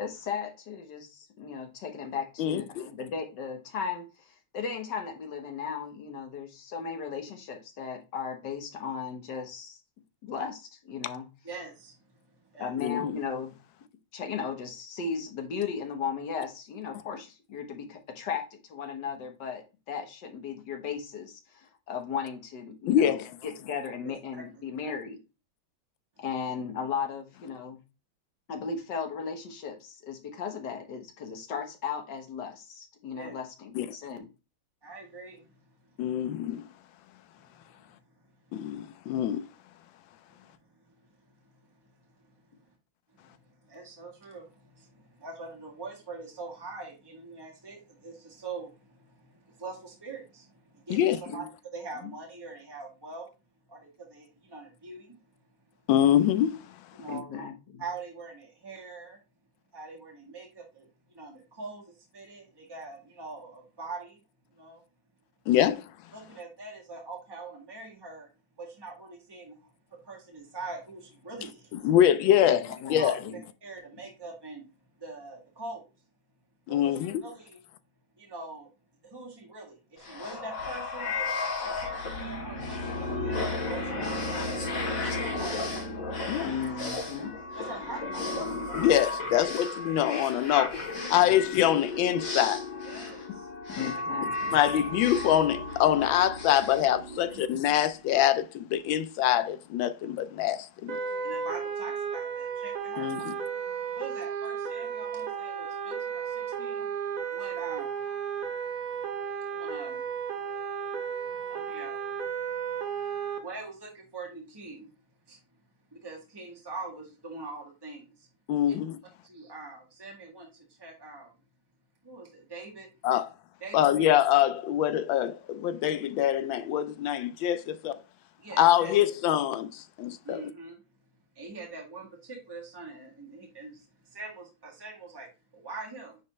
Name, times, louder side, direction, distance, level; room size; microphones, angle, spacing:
voice 1, 0.0-9.8 10.2-11.3 12.6-13.5 14.1-23.2 23.4-25.2 26.2-27.8 28.5-34.3 51.3-51.5 57.1-57.8 72.4-73.4 86.4-87.3 93.8-94.6, left 6 dB, 60° left, 1.6 m, -36 dB
voice 2, 2.4-2.9 12.8-13.2 22.9-23.4 33.7-33.9 36.0-36.6 38.5-39.4 50.9-51.2 55.9-56.6 65.5-65.8 71.8-72.6 72.9-73.1 76.7-77.2 86.3-86.5 88.8-90.8 91.1-92.6 93.8-93.9 94.5-101.0 103.0-103.3 118.5-119.0 123.0-123.3 123.7-128.0 128.6-130.4, left 11 dB, 80° left, 1.3 m, -24 dB
voice 3, 11.4-12.7 24.0-24.6 33.1-33.3 34.8-36.2 37.3-38.7 40.4-41.2 41.4-41.9 42.2-42.7 43.1-51.4 51.7-53.3 53.7-55.1 56.9-57.3 57.8-59.2 59.7-64.2 64.5-64.8 66.1-68.3 68.6-71.9 72.4-72.5 73.0-74.7 74.9-75.8 76.7-77.6 78.2-78.7 79.0-85.6 87.5-88.9 92.8-93.5 93.8-93.9 97.1-97.4 101.2-103.1 103.9-106.9 107.3-108.0 109.5-110.0 111.5-112.7 113.0-114.9 115.3-115.4 115.9-118.3 118.7-118.8 119.2-121.3 122.0-122.9 123.6-124.1 128.4-128.9 130.2-130.7 131.3-136.2, right 3 dB, 10° right, 1.7 m, -44 dB
sound 1, 80.0-97.7, left 3 dB, 45° left, 1.9 m, -34 dB
sound 2, 100.9-113.4, right 7 dB, 75° right, 1.9 m, -34 dB
9.6 x 3.2 x 3.1 m
omnidirectional pair, 2.2 m